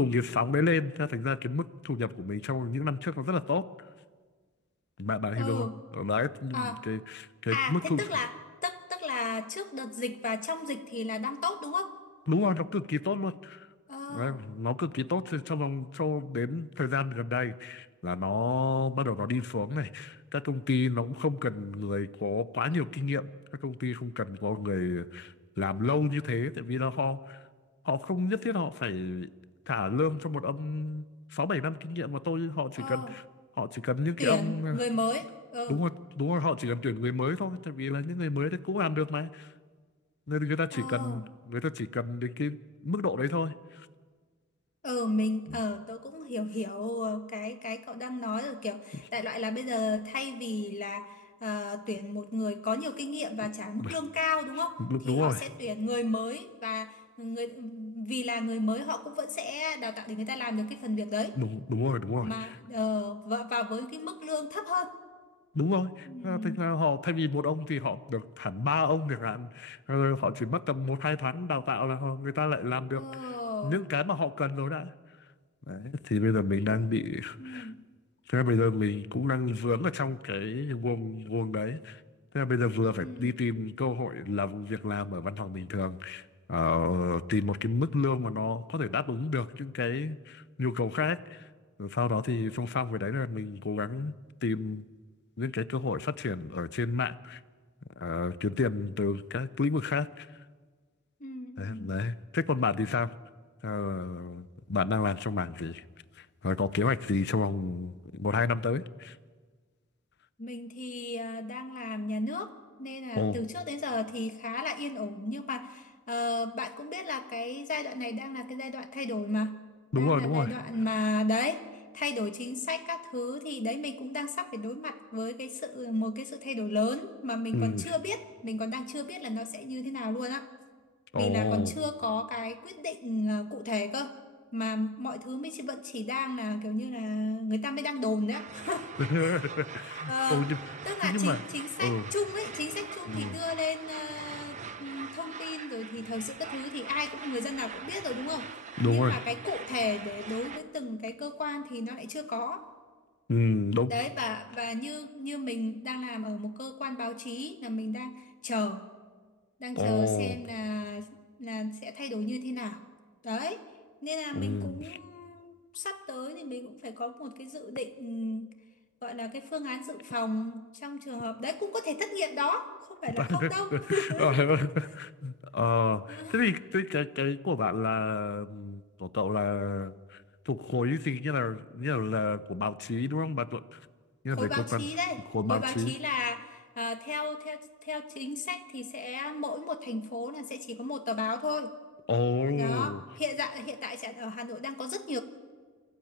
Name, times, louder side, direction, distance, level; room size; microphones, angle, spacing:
voice 1, 0.0-3.6 5.0-5.7 5.9-8.0 12.3-13.7 14.1-23.3 23.6-27.4 27.8-29.3 29.7-31.0 31.3-33.2 33.6-34.8 35.7-35.9 36.2-39.5 40.3-42.6 42.8-43.5 45.5-45.6 53.8-54.0 54.8-55.4 61.4-62.5 65.5-73.0 73.6-74.9 75.7-77.7 78.3-82.0 82.3-91.5 91.8-94.1 94.4-94.8 95.4-97.4 98.0-100.3 101.6-103.1 103.6-105.8 106.2-109.2 113.2-113.4 119.9-120.5 127.5-127.9 131.1-131.7 139.0-140.6 141.0-141.4 141.8-142.1 143.1-143.4 148.8-149.2 153.3-153.9 159.8-160.4 164.3-165.0 173.2-179.9 180.5-183.8 184.2-184.9 185.3-185.9 192.1-193.0, left 4 dB, 55° left, 0.7 m, -30 dB
voice 2, 5.4-5.8 6.5-6.8 7.5-8.3 8.6-11.9 13.9-14.4 32.8-33.1 34.2-35.8 40.7-41.2 44.8-54.8 55.0-61.4 62.2-65.0 66.1-66.6 72.9-73.8 76.7-76.8 77.4-77.8 83.0-83.3 101.2-101.9 110.4-112.5 112.8-119.6 119.9-121.6 121.9-130.5 131.1-134.1 134.5-138.9 139.2-139.4 140.1-140.5 140.8-148.6 148.8-152.6 153.9-158.8 159.6-161.1 161.4-162.8 163.2-163.6 164.0-168.5 169.0-174.3 176.1-176.4 184.3-185.2 185.5-191.7 192.6-195.2, left 3 dB, 40° left, 1.4 m, -33 dB
sound 1, 138.3-150.6, right 5 dB, 35° right, 0.9 m, -42 dB
24.0 x 15.5 x 9.0 m
head